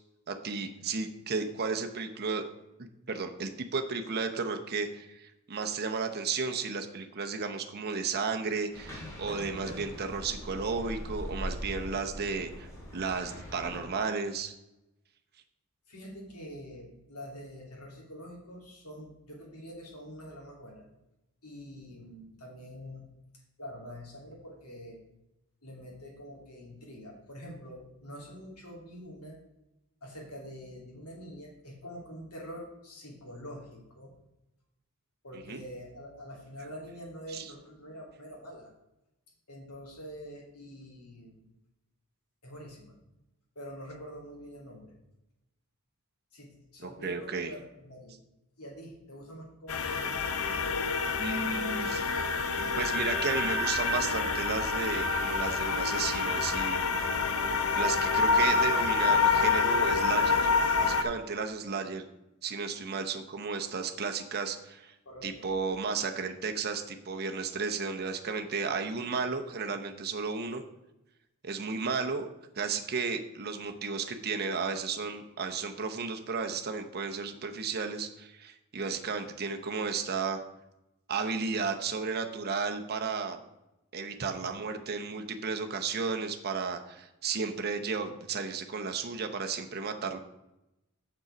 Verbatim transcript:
A ti, sí, ¿qué, cuál es el película, perdón, el tipo de película de terror que más te llama la atención? Si las películas, digamos, como de sangre o de más bien terror psicológico o más bien las de las paranormales. Fíjate que las de terror psicológico son, yo que- diría que son unas de las más buenas. Y mm, también, claro, las de sangre porque le mete como que intriga. Por ejemplo, no hace mucho vi una acerca de, de una niña, es como que un terror psicológico, Ujú. porque a, a la final la niña no, es- no, no era, no era mala. Entonces, y es buenísima, pero no recuerdo muy bien el nombre. Si, si Ok, tuviera el ok. nombre, te la recomendaría. ¿Y a ti? ¿Te gustan más como que las de terror psicológico? Mm, pues mira que a mí me gustan bastante las de como las de un asesino así, las que creo que denominan género slasher. Básicamente las slasher, si no estoy mal, son como estas clásicas Correcto. tipo Masacre en Texas, tipo Viernes trece, donde básicamente hay un malo, generalmente solo uno, es muy malo, casi que los motivos que tiene a veces son, a veces son profundos, pero a veces también pueden ser superficiales, y básicamente tiene como esta habilidad sobrenatural para evitar la muerte en múltiples ocasiones, para siempre llevar- salirse con la suya, para siempre matar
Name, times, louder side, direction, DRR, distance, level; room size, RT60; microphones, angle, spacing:
voice 1, 0.3-2.4 2.8-12.7 12.9-14.5 35.3-35.6 37.3-37.5 46.8-47.5 51.2-52.1 52.6-56.9 57.8-60.5 60.8-62.0 62.4-64.9 65.2-70.6 71.4-72.3 72.6-80.4 81.1-83.4 83.9-90.2, right 4 dB, 45° right, 5 dB, 0.7 m, -33 dB
sound 1, 8.7-13.8, equal, 15° left, 3.0 m, -41 dB
voice 2, 15.9-20.8 21.4-23.0 23.6-25.0 25.6-29.4 30.0-34.1 35.2-38.7 39.5-41.4 42.4-42.9 43.5-44.9 46.3-48.2 48.6-49.9 65.0-65.5, equal, 85° left, -2 dB, 2.8 m, -45 dB
sound 2, 49.7-61.0, left 4 dB, 65° left, 0.7 m, -27 dB
6.7 x 6.4 x 5.0 m, 0.92 s
head